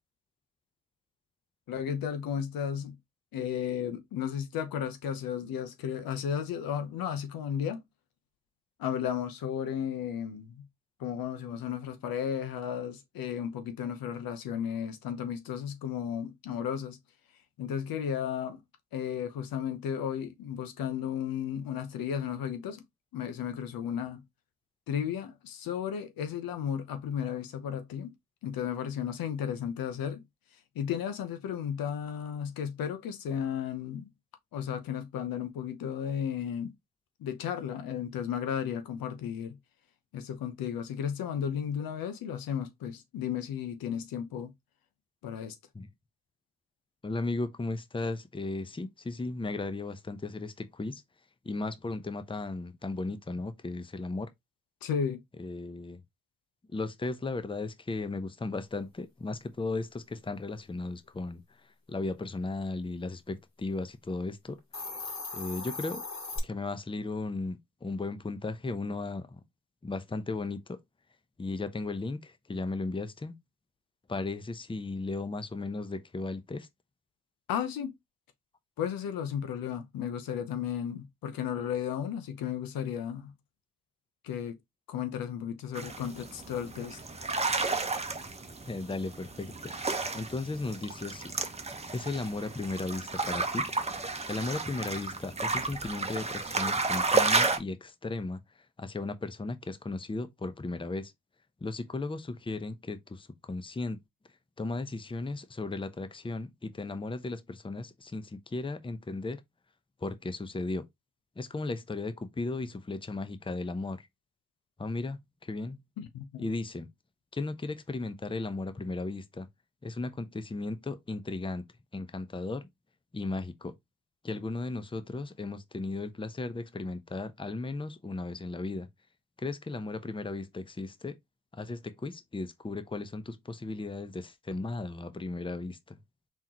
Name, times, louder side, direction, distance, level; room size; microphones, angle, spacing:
voice 1, 1.7-3.0 3.3-7.8 8.8-10.6 11.0-17.0 17.6-18.6 18.9-22.8 23.1-24.2 24.9-28.1 28.4-30.2 30.7-34.1 34.5-36.7 37.2-39.6 40.1-44.5 45.2-45.6 54.8-55.2 77.5-77.9 78.8-83.3 84.2-84.6 84.9-87.0 116.0-116.4, left 8 dB, 80° left, 0.9 m, -34 dB
voice 2, 47.0-51.0 51.4-54.3 55.4-56.0 56.7-61.4 61.9-64.6 65.3-66.0 66.4-69.4 69.8-70.8 71.4-73.3 74.1-76.7 88.7-89.7 90.1-91.3 91.9-93.6 94.3-98.4 98.8-101.1 101.6-104.0 104.6-109.4 110.0-110.8 111.4-114.1 114.8-115.8 116.4-116.9 117.3-119.5 119.8-121.6 121.9-122.7 123.1-123.7 124.2-128.9 129.4-131.1 131.5-136.0, left 3 dB, 15° left, 0.7 m, -36 dB
Hiss, 64.6-66.4, left 3 dB, 50° left, 2.7 m, -38 dB
sound 1, 85.8-97.6, right 3 dB, 20° right, 1.0 m, -32 dB
4.4 x 3.6 x 2.9 m
supercardioid pair, 60°, 35 cm